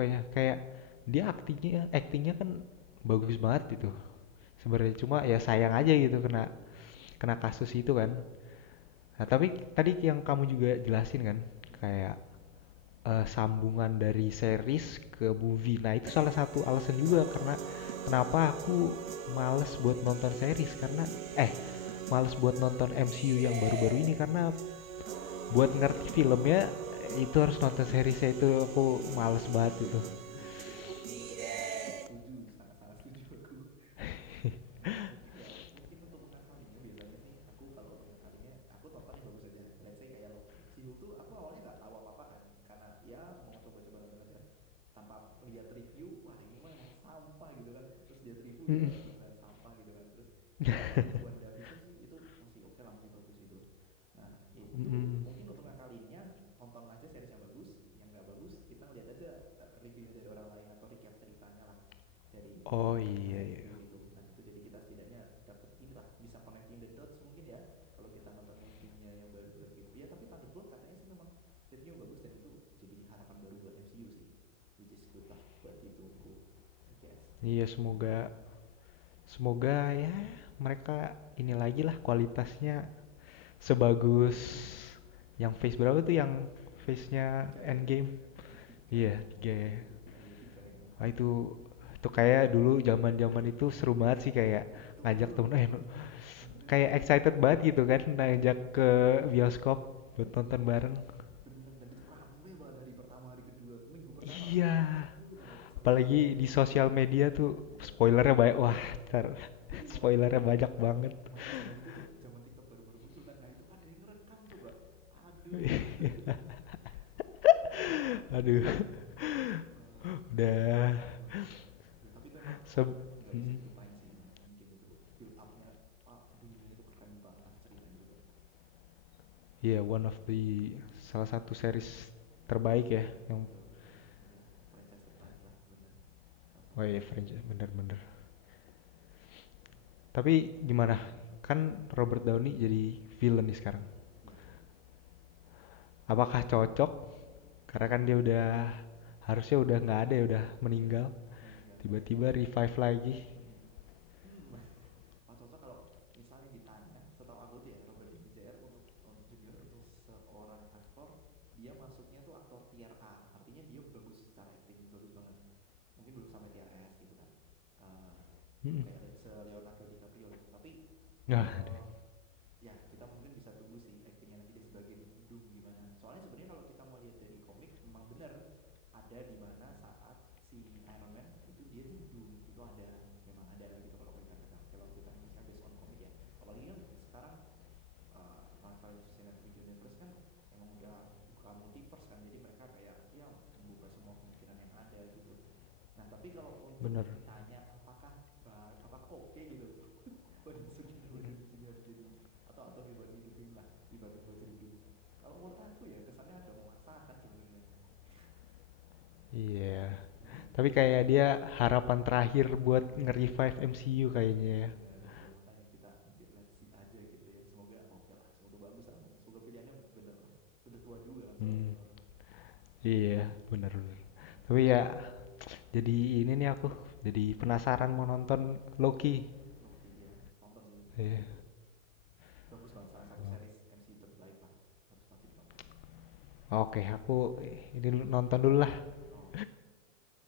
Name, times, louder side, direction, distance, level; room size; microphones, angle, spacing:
voice 1, 0.0-2.6 3.0-4.1 4.6-6.5 6.8-8.8 9.1-11.5 11.8-12.2 13.0-24.7 25.1-31.1 34.0-34.6 34.8-35.7 46.8-46.9 48.7-48.9 50.6-51.2 51.6-51.8 54.7-55.2 62.7-63.6 77.4-78.3 79.3-82.9 83.2-85.0 85.4-88.2 88.4-90.5 91.0-91.6 91.8-99.8 100.1-101.1 104.2-105.1 105.4-112.1 115.5-116.8 117.4-119.7 120.0-121.7 122.4-123.0 123.3-123.6 129.6-132.1 132.5-133.5 133.8-134.1 136.8-138.2 139.2-139.5 140.1-141.2 141.4-143.9 144.4-144.6 145.5-147.2 147.7-153.3 168.6-168.9 171.3-171.8 196.8-197.0 209.3-214.7 215.0-215.3 221.4-221.7 222.3-222.5 222.8-229.3 231.0-231.3 233.2-233.4 235.9-236.0 236.5-238.9 239.3-239.4, left 12 dB, 50° left, 0.4 m, -30 dB
voice 2, 11.7-12.0 15.5-15.7 24.2-24.6 25.6-26.6 27.0-27.9 28.9-29.2 30.2-34.5 34.8-44.7 44.9-74.3 74.8-76.4 76.9-77.3 77.9-78.2 87.2-87.9 88.4-91.2 94.7-95.5 96.3-97.1 98.1-98.8 100.5-100.6 101.4-104.6 105.2-106.3 107.6-108.0 108.7-108.9 109.7-110.5 111.3-116.3 116.8-117.1 118.0-119.2 119.7-120.3 120.9-121.7 122.0-128.2 132.4-133.2 133.5-136.0 136.5-137.0 137.9-138.2 139.7-139.8 140.5-141.2 141.6-141.9 144.2-144.5 150.7-151.0 151.4-152.2 153.3-153.7 154.2-167.5 167.8-168.3 168.6-170.9 171.3-171.9 172.6-178.6 178.9-190.2 190.5-195.7 196.0-204.9 205.2-208.5 209.9-211.0 211.4-211.6 212.9-213.2 214.6-220.3 220.7-222.0 224.3-224.8 229.6-231.5 232.5-234.6 234.9-235.6 237.1-237.6 239.1-239.5, right 2 dB, 15° right, 1.9 m, -54 dB
sound 1, 16.1-32.1, right 8 dB, 75° right, 0.9 m, -41 dB
15.0 x 5.8 x 6.3 m
hypercardioid pair, 115°, 40 cm